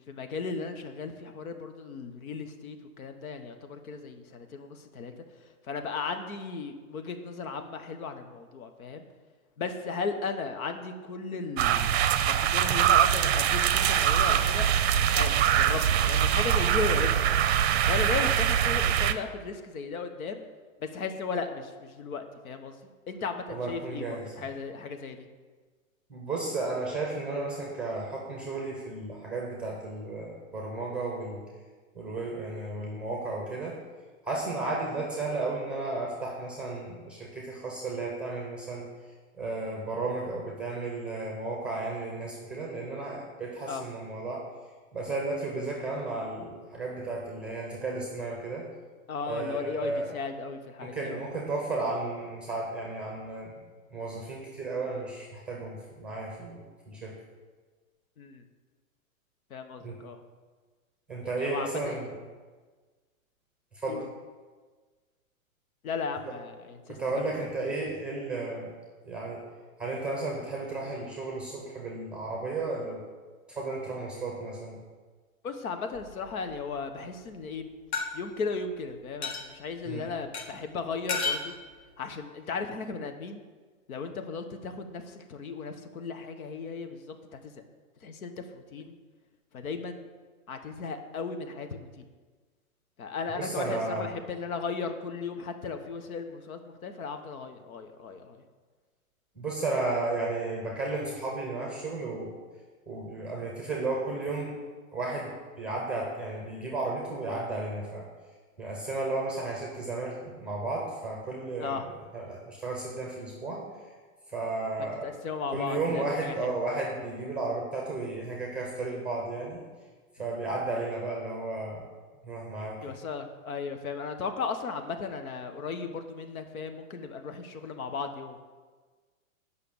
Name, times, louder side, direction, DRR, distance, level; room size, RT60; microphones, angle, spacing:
voice 1, 0.1-5.1 5.7-9.0 9.6-14.7 15.0-17.2 17.9-20.4 20.8-22.8 23.1-25.3 43.7-43.8 49.1-51.2 58.2-58.4 59.5-60.2 61.4-62.1 63.9-64.1 65.8-67.0 75.4-77.7 78.1-81.5 82.0-83.4 83.9-87.5 88.0-89.0 89.5-90.1 90.5-92.0 93.0-98.4 111.6-111.8 114.8-116.6 122.8-128.4, left 4 dB, 75° left, 7 dB, 1.2 m, -36 dB
sound 1, 11.6-19.1, right 10 dB, 50° right, 0.6 m, -23 dB
voice 2, 23.5-24.3 26.1-31.4 31.9-33.8 34.2-38.9 39.4-44.4 44.9-48.7 49.3-50.2 50.8-53.5 53.9-56.6 56.9-57.2 59.8-60.0 61.1-62.1 63.7-64.1 66.9-68.7 69.1-69.4 69.8-73.0 73.5-74.8 79.8-80.1 93.4-94.1 99.4-102.4 102.9-104.6 104.9-108.1 108.6-111.8 112.1-113.6 114.3-115.1 115.5-119.6 120.2-121.8 122.2-122.9, right 2 dB, ahead, -1 dB, 0.7 m, -33 dB
sound 2, 75.9-76.6 77.9-78.0 79.2-79.5 80.3-80.4 81.1-81.5, left 4 dB, 50° left, 1.4 m, -31 dB
8.3 x 5.7 x 7.0 m, 1.4 s
hypercardioid pair, 165°, 42 cm